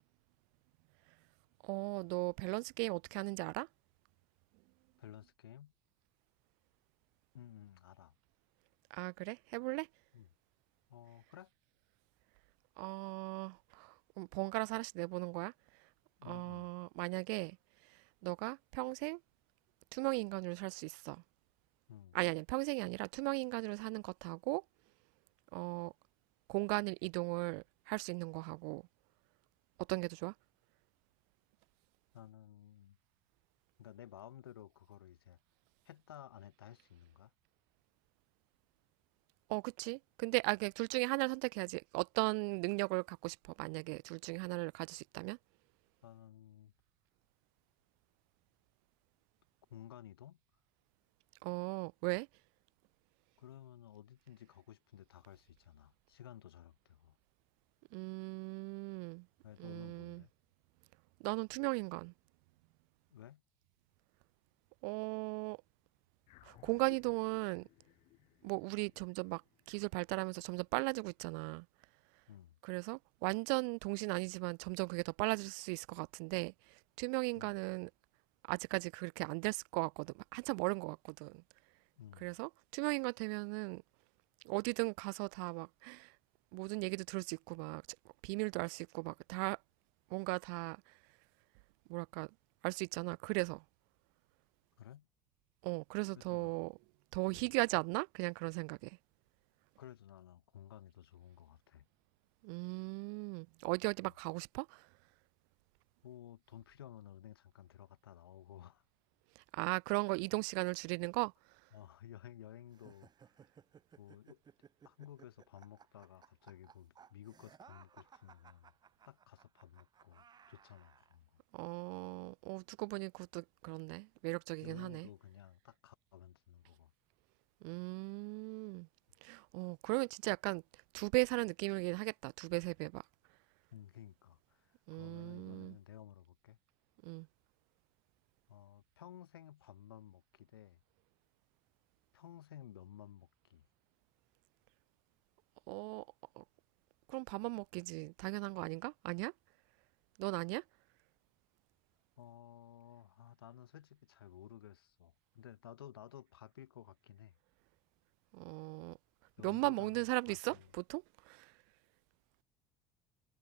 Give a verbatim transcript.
어, 너 밸런스 게임 어떻게 하는지 알아? 밸런스 게임? 응, 응, 알아. 아, 그래? 해볼래? 응. 어, 그래? 어, 음, 번갈아서 하나씩 내보는 거야. 응, 응, 어, 만약에 너가 평생 투명 인간으로 살 수 있어. 응, 아니, 아니, 평생이 아니라 투명 인간으로 사는 것하고, 어, 공간을 이동을 할 수 있는 거하고, 어떤 게 더 좋아? 나는, 그러니까 내 마음대로 그거를 이제 했다, 안 했다 할 수 있는 거야? 어, 그치? 근데, 아, 그둘 중에 하나를 선택해야지. 어떤 능력을 갖고 싶어? 만약에 둘 중에 하나를 가질 수 있다면? 나는 공간 이동? 어, 왜? 그러면 어디든지 가고 싶은데 다 갈 수 있잖아. 시간도 절약되고. 음, 왜, 너는 음, 뭔데? 나는 투명 인간. 왜? 어, 공간 이동은 뭐 우리 점점 막 기술 발달하면서 점점 빨라지고 있잖아. 응, 그래서 완전 동신 아니지만 점점 그게 더 빨라질 수 있을 것 같은데 투명 응, 인간은 아직까지 그렇게 안 됐을 것 같거든. 한참 멀은 것 같거든. 응, 그래서 투명 인간 되면은 어디든 가서 다 막 모든 얘기도 들을 수 있고 막 비밀도 알 수 있고 막 다 뭔가 다 뭐랄까 알 수 있잖아. 그래서 그래? 어 그래서 그래도 나, 더 더 희귀하지 않나? 그냥 그런 생각에. 그래도 나는 공간이 더 좋은 것 같아. 음 어디 어디 막 가고 싶어? 뭐, 돈 필요하면 은행 잠깐 들어갔다 나오고, 아 그런 거 이동 시간을 줄이는 거? 어, 여행, 여행도 뭐, 한국에서 밥 먹다가 갑자기 뭐, 미국 가서 밥 먹고 싶으면 딱 가서 밥 먹고, 좋잖아, 그런 거. 어, 어, 두고 보니 그것도 그렇네. 매력적이긴 하네. 여행도 그냥 딱 가면 되는 거고. 음, 어, 그러면 진짜 약간 두 배 사는 느낌이긴 하겠다. 두 배, 세 배 막. 음, 그니까. 그러면 음, 이번에는 내가 물어볼게. 음. 어, 평생 밥만 먹기 대 평생 면만 먹기. 어, 그럼 밥만 먹기지. 당연한 거 아닌가? 아니야? 넌 아니야? 어, 아, 나는 솔직히 잘 모르겠어. 근데 나도, 나도 밥일 것 같긴 해. 어, 면만 먹는 면보다는 사람도 있어? 밥이 보통?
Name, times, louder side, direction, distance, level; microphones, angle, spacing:
voice 1, 1.6-3.7 8.9-9.9 12.8-15.5 16.3-17.6 18.2-19.2 19.9-21.2 22.1-24.6 25.5-25.9 26.5-28.8 29.9-30.3 39.5-45.4 51.4-52.3 57.9-59.2 59.6-60.2 61.2-62.1 64.8-65.6 66.5-67.7 68.4-69.4 69.7-71.6 72.6-76.5 77.0-77.9 78.5-81.4 82.2-83.8 84.4-86.1 86.5-87.8 88.2-89.6 90.1-90.8 91.9-92.3 92.6-93.6 95.6-96.7 97.1-99.0 102.4-104.8 109.5-111.3 121.5-125.1 127.6-128.9 129.2-130.6 130.9-133.0 134.9-135.8 137.0-137.3 145.7-146.0 146.4-146.5 147.1-149.3 150.2-150.6 158.3-159.0 159.4-161.5, right 40 dB or more, 60° right, 0.7 m, -37 dB
voice 2, 5.0-5.7 7.3-8.1 10.1-10.3 10.9-11.5 16.2-16.7 21.9-22.2 32.1-33.0 33.8-35.4 35.8-37.3 46.0-46.7 49.7-50.4 53.4-57.2 59.4-60.3 63.1-63.4 72.3-72.6 77.3-77.5 82.0-82.3 94.8-95.1 96.1-96.6 97.3-97.5 99.8-101.9 106.0-108.8 111.7-113.3 114.0-114.4 114.8-118.7 119.1-121.4 124.6-126.9 133.7-136.6 138.5-140.8 142.1-143.6 152.2-157.3 159.4-160.7, left 11 dB, 75° left, 3.1 m, -54 dB
sound 1, 66.3-70.9, left 20 dB, 55° left, 7.6 m, -63 dB
sound 2, 112.7-121.2, right 7 dB, 35° right, 2.9 m, -62 dB
figure-of-eight pair, 60°, 13 cm